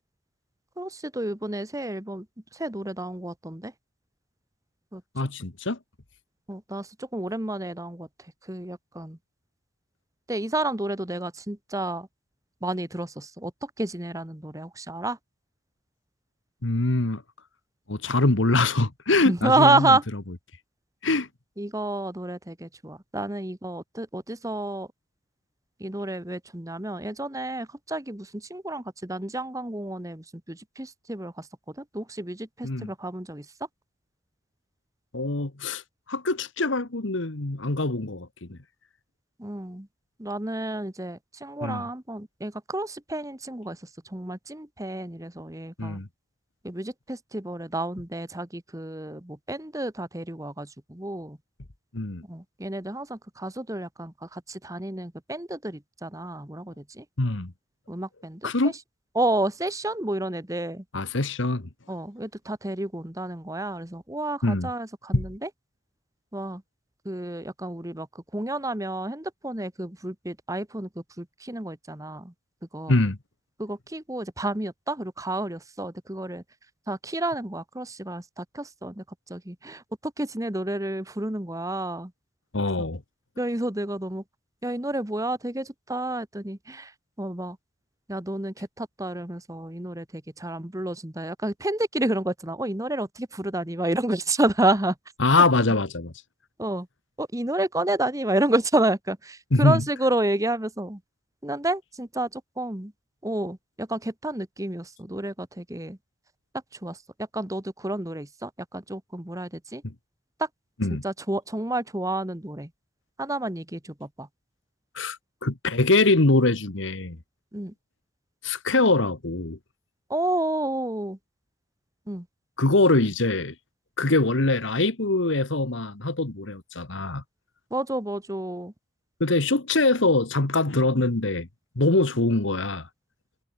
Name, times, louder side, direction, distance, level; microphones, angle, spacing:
voice 1, 0.8-2.2 2.5-3.7 4.9-5.0 6.5-8.1 8.5-9.2 10.3-12.1 12.6-15.2 19.2-20.0 21.6-24.9 25.8-31.5 31.8-33.4 39.4-39.9 40.2-43.8 44.1-46.0 46.6-51.4 52.3-57.0 57.9-58.5 59.1-60.8 61.9-65.5 66.3-66.6 67.0-68.1 68.3-72.3 72.7-72.9 73.6-76.4 76.9-79.0 79.3-82.1 83.4-84.2 84.6-86.9 87.2-87.6 88.1-94.9 96.6-96.9 97.2-101.0 101.4-102.9 103.2-106.0 106.8-107.0 107.3-109.8 111.0-112.7 113.2-114.3 117.5-117.7 120.1-121.2 122.1-122.2 127.7-128.7, right 2 dB, 15° right, 1.4 m, -30 dB
voice 2, 5.1-5.8 16.6-17.2 17.9-20.0 21.0-21.3 32.6-32.9 35.1-35.8 36.1-38.6 41.6-41.9 45.8-46.1 51.9-52.2 57.2-57.5 58.4-58.7 60.9-61.7 64.4-64.7 65.1-65.2 72.9-73.2 82.5-83.0 95.2-96.1 99.5-99.8 110.8-111.0 114.9-117.2 118.4-119.6 122.6-123.5 124.0-127.2 129.2-131.5 131.7-132.9, left 2 dB, 75° left, 1.7 m, -23 dB
head